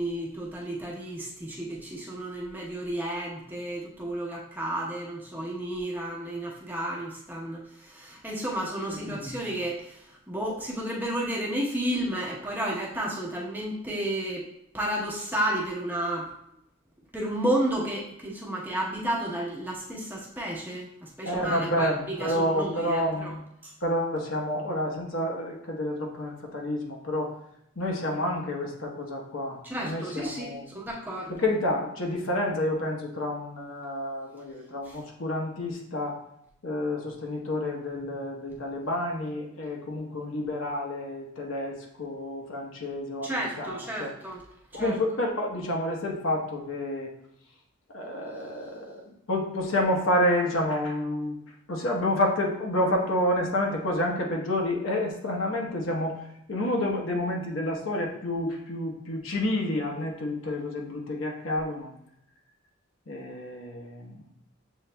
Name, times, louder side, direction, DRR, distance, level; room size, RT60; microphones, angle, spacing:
voice 1, 0.0-14.4 14.7-16.3 17.1-23.3 23.6-23.7 29.6-31.3 34.9-35.0 38.0-38.1 38.5-38.6 43.2-44.4 44.7-44.9, right 1 dB, 10° right, -4 dB, 0.9 m, -32 dB
voice 2, 21.2-23.4 23.8-27.3 27.8-30.6 31.3-36.2 36.6-44.1 44.7-47.1 47.9-49.0 49.3-51.4 51.7-56.2 56.5-61.9 63.1-64.2, left 1 dB, 80° left, 0 dB, 1.0 m, -29 dB
7.4 x 3.1 x 2.2 m, 0.76 s
head